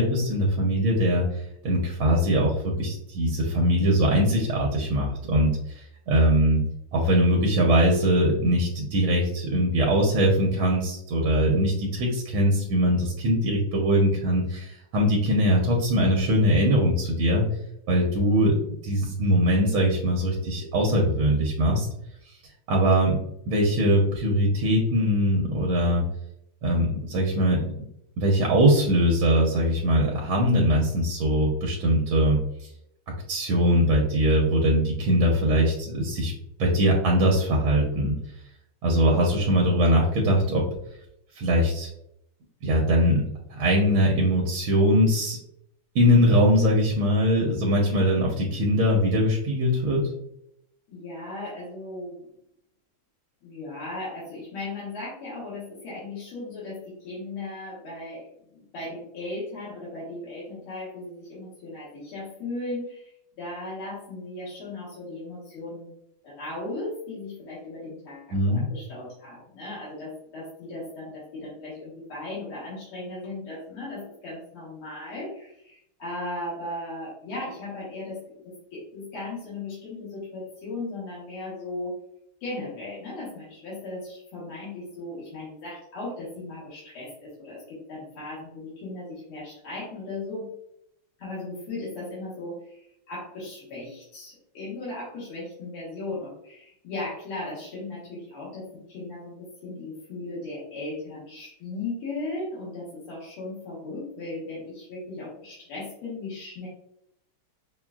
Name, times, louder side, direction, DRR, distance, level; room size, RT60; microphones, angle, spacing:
voice 1, 0.0-6.6 6.9-17.5 17.9-21.9 22.7-23.2 23.4-26.0 26.6-27.7 28.2-32.4 33.3-36.3 36.6-38.2 38.8-40.6 41.3-41.9 42.6-43.2 43.5-45.4 45.9-50.1 68.3-68.7, equal, 75° right, -1 dB, 1.5 m, -22 dB
voice 2, 50.9-52.3 53.4-58.2 58.5-63.1 63.4-65.9 66.2-78.2 78.4-81.9 82.4-90.5 91.2-106.7, left 2 dB, 85° left, -9 dB, 2.2 m, -37 dB
5.7 x 2.3 x 2.3 m, 0.75 s
omnidirectional pair, 2.4 m